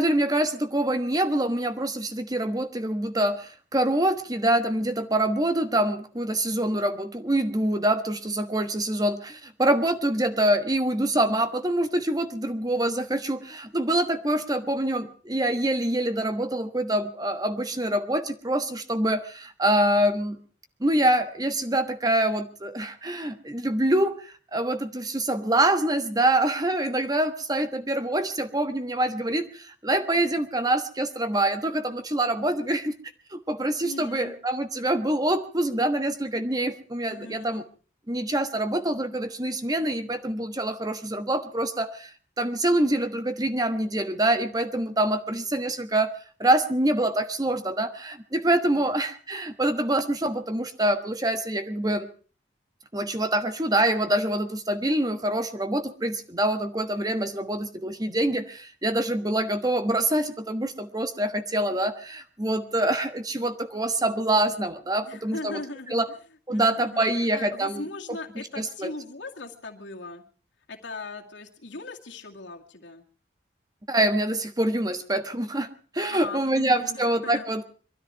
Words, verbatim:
Мне кажется, такого не было. У меня просто все такие работы как будто короткие, да, там где-то поработаю, там какую-то сезонную работу, уйду, да, потому что закончится сезон. Поработаю где-то и уйду сама, потому что чего-то другого захочу. Ну, было такое, что я помню, я еле-еле доработала в какой-то об- а- обычной работе, просто чтобы, ам, ну, я, я всегда такая вот люблю э, вот эту всю соблазнность, да, иногда ставить на первую очередь. Я помню, мне мать говорит, давай поедем в Канарские острова. Я только там начала работать, говорит, попроси, чтобы Мгм. там у тебя был отпуск, да, на несколько дней. У меня, я там не часто работала, только ночные смены, и поэтому получала хорошую зарплату. Просто там не целую неделю, а только три дня в неделю, да, и поэтому там отпроситься несколько раз не было так сложно, да. И поэтому вот это было смешно, потому что, получается, я как бы вот чего-то хочу, да, и вот даже вот эту стабильную, хорошую работу, в принципе, да, вот какое-то время заработать неплохие деньги, я даже была готова бросать, потому что просто я хотела, да, вот э, чего-то такого соблазнного, да, потому что вот хотела куда-то Мгм. поехать, там, Возможно, это в силу попутешествовать. возраста было? Это, то есть, юность еще была у тебя? Да, и у меня до сих пор юность, поэтому у А, меня все мгм. вот так вот.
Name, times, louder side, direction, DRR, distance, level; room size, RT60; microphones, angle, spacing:
voice 1, 0.0-20.4 20.8-32.9 33.3-37.6 38.1-46.1 46.4-52.1 52.9-65.6 65.9-66.1 66.5-67.8 68.6-68.9 73.9-75.7 75.9-77.6, right 1 dB, 20° right, 9 dB, 1.3 m, -25 dB
voice 2, 33.8-34.4 37.1-37.6 45.3-45.4 48.7-48.9 65.0-66.0 66.5-70.2 70.7-73.0 76.1-77.4, left 3 dB, 85° left, 0 dB, 2.1 m, -39 dB
23.0 x 13.5 x 4.6 m, 0.40 s
head